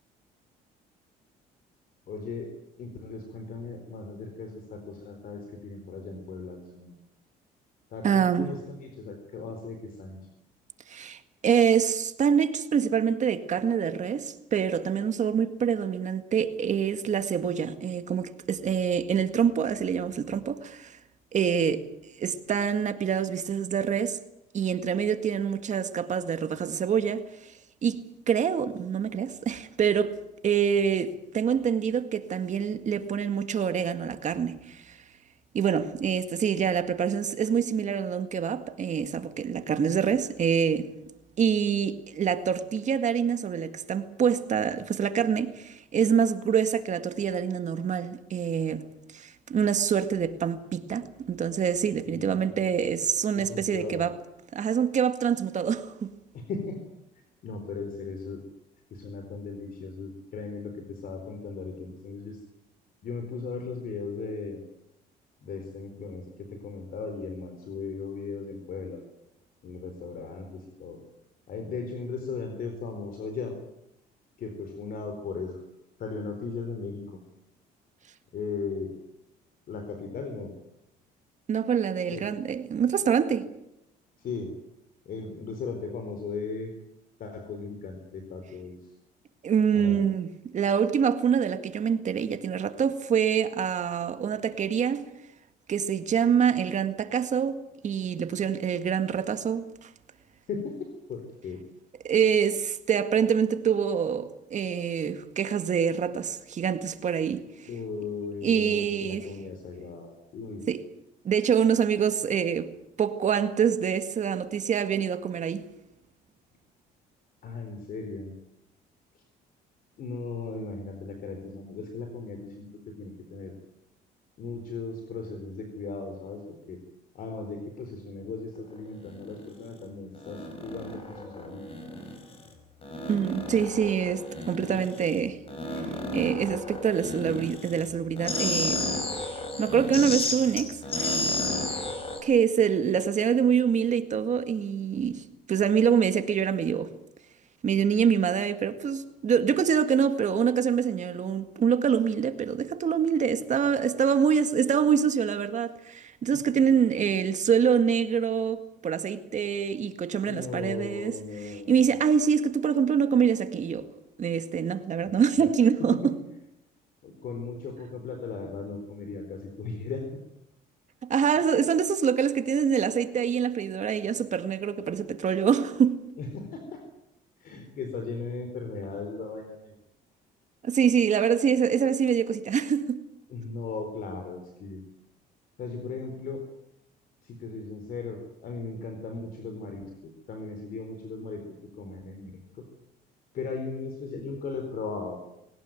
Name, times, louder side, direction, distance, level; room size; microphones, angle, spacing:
voice 1, 2.1-2.5 2.8-7.0 7.9-10.2 52.0-52.8 53.3-54.0 56.3-56.8 57.4-58.4 58.9-62.4 63.0-64.6 65.4-69.0 69.6-71.0 71.5-73.6 74.4-75.6 76.0-77.2 78.3-78.9 79.7-80.5 82.1-82.3 84.2-84.5 85.1-86.7 87.2-88.9 89.7-90.0 100.5-101.6 107.6-110.6 117.4-118.3 120.0-123.5 124.4-126.8 127.1-131.7 160.2-162.0 165.0-165.5 165.9-166.1 167.0-170.0 176.2-176.8 177.4-179.7 183.3-184.8 185.6-186.4 187.2-189.8 190.3-191.4 191.8-192.6 193.3-195.2, left 4 dB, 60° left, 4.2 m, -37 dB
voice 2, 8.0-8.6 10.9-21.0 21.3-21.9 22.2-24.2 24.5-27.2 27.8-30.2 30.4-35.0 35.5-40.9 41.4-48.9 49.1-54.1 54.5-56.1 81.5-83.5 89.4-90.3 90.5-95.1 95.7-99.9 102.0-107.5 108.4-109.3 110.7-110.8 111.2-115.7 133.1-135.4 136.1-138.9 139.6-141.1 142.2-146.9 147.6-161.2 161.4-163.9 164.2-166.2 171.1-176.1 180.6-183.0, right 7 dB, 45° right, 1.9 m, -25 dB
sound 1, 129.1-129.5 130.2-132.5 132.8-135.2 135.5-137.9 138.2-142.2, left 1 dB, 35° left, 5.5 m, -32 dB
21.0 x 18.5 x 9.2 m
cardioid pair, 110°, 17 cm